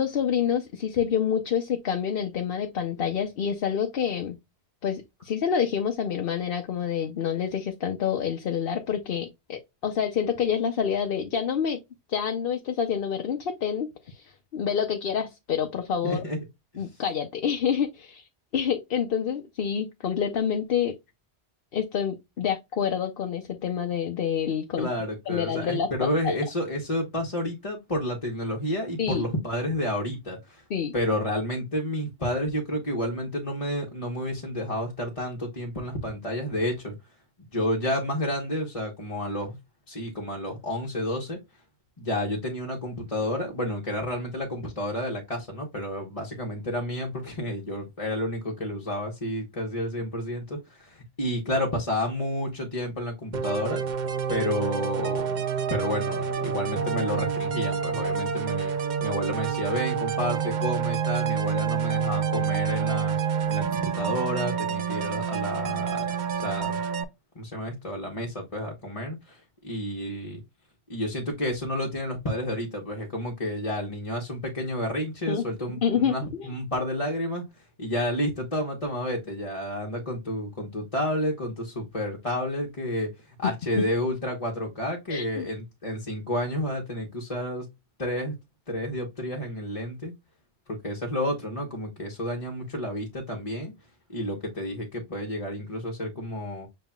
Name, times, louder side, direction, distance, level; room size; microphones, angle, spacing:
voice 1, 0.0-4.4 4.8-11.8 12.1-16.2 16.8-18.3 18.5-20.9 21.7-24.9 25.3-26.3 29.0-29.2 30.7-30.9 75.3-76.5 83.8-83.9 85.1-85.5, left 8 dB, 60° left, 0.9 m, -27 dB
voice 2, 16.0-16.4 24.8-30.6 30.9-36.9 37.5-39.6 39.9-41.4 42.0-53.8 54.3-55.4 55.7-63.2 63.5-66.1 66.3-66.8 67.3-70.4 70.9-77.4 77.8-83.1 83.4-87.7 88.0-88.4 88.7-90.1 90.7-93.7 94.1-96.7, left 1 dB, 35° left, 1.2 m, -30 dB
sound 1, 53.3-67.0, right 7 dB, 50° right, 0.7 m, -28 dB
7.1 x 3.3 x 2.3 m
omnidirectional pair, 1.1 m